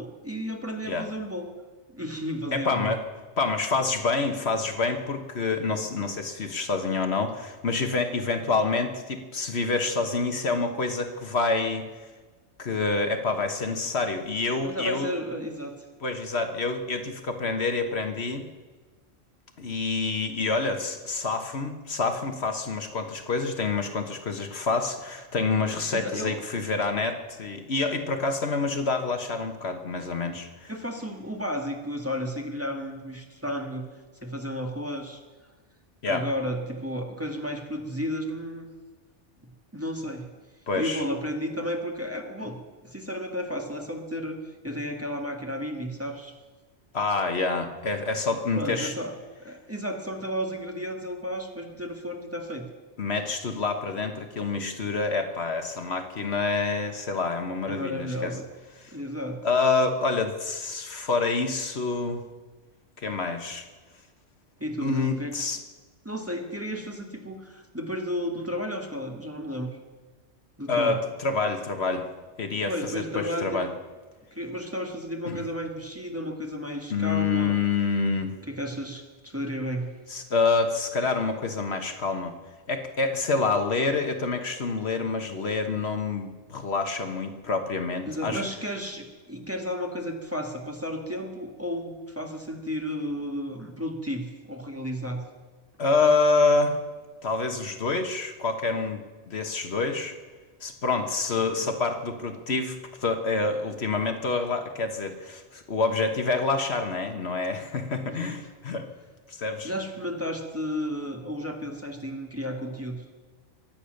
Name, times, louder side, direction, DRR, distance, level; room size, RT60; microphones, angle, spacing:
voice 1, 0.0-1.5 1.9-2.9 14.6-15.7 25.9-26.4 30.7-33.9 34.2-35.2 36.1-38.7 39.4-40.3 40.8-44.4 44.6-46.4 48.6-52.7 57.7-58.4 58.9-59.5 64.6-65.4 66.1-69.7 70.6-71.0 72.6-73.6 74.3-77.6 78.4-80.0 88.1-95.2 101.6-101.7 108.1-108.4 109.6-113.0, equal, 10° right, 2 dB, 1.8 m, -33 dB
voice 2, 2.5-3.0 3.4-11.8 12.6-15.1 16.0-18.4 19.6-30.7 36.0-36.2 40.7-41.0 46.9-48.9 53.0-58.4 58.8-58.9 59.4-62.2 63.0-63.7 64.8-65.6 70.7-72.1 72.4-73.7 75.2-75.4 76.9-78.3 80.1-82.3 82.7-88.4 95.8-96.8 97.2-100.1 100.6-108.9 109.3-109.7, left 4 dB, 60° left, 6 dB, 1.4 m, -27 dB
23.5 x 8.6 x 6.5 m, 1.3 s
omnidirectional pair, 1.2 m